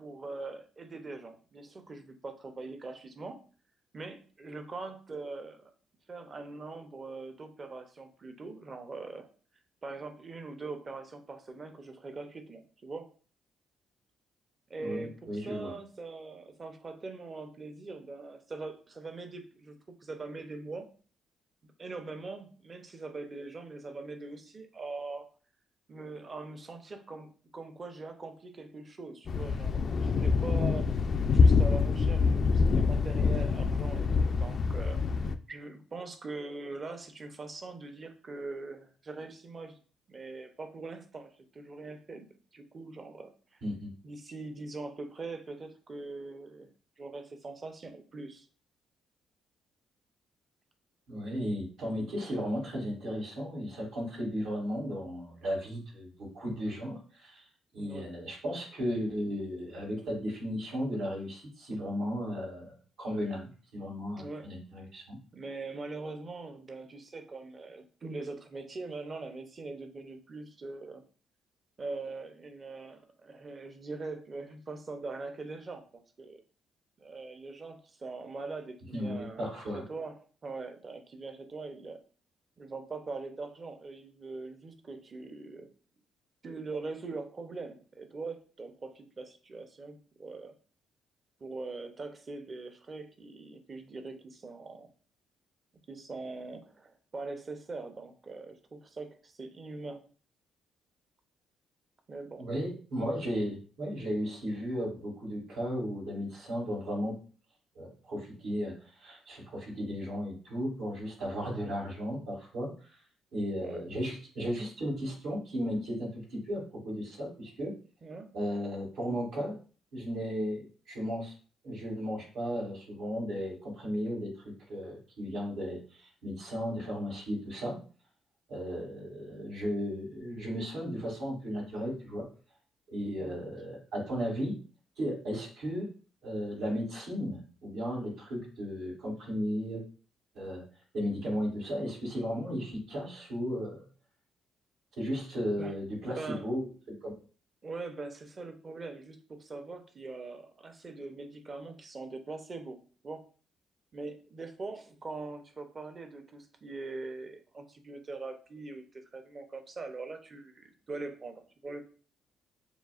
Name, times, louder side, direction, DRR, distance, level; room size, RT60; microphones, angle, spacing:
voice 1, 0.0-3.4 3.9-5.7 6.1-9.3 9.8-13.1 14.7-20.9 21.6-25.3 25.9-30.9 31.3-35.0 35.5-39.8 40.1-42.3 42.5-43.6 44.0-46.7 47.0-48.5 57.8-58.1 61.7-61.8 64.2-64.5 65.3-71.0 71.8-76.4 77.0-82.0 82.6-85.7 86.4-90.5 91.4-94.9 95.9-100.1 102.1-102.5 113.6-113.8 118.0-118.3 133.2-133.4 145.6-145.8 146.0-146.6 147.6-153.2 153.9-161.8, right 3 dB, 35° right, 7 dB, 0.7 m, -42 dB
voice 2, 14.8-15.7 43.6-43.9 51.1-57.4 57.7-65.2 78.9-79.8 102.4-107.2 107.7-112.9 113.3-117.7 118.3-119.6 119.9-121.3 121.6-127.8 128.5-132.2 132.9-134.6 135.0-135.9 136.2-139.8 140.3-140.6 140.9-143.8 145.0-147.1, equal, 80° right, -3 dB, 2.3 m, -35 dB
Thunder, 29.3-35.4, left 4 dB, 50° left, 0.3 m, -25 dB
6.9 x 2.4 x 2.4 m, 0.39 s
cardioid pair, 90°, 0 cm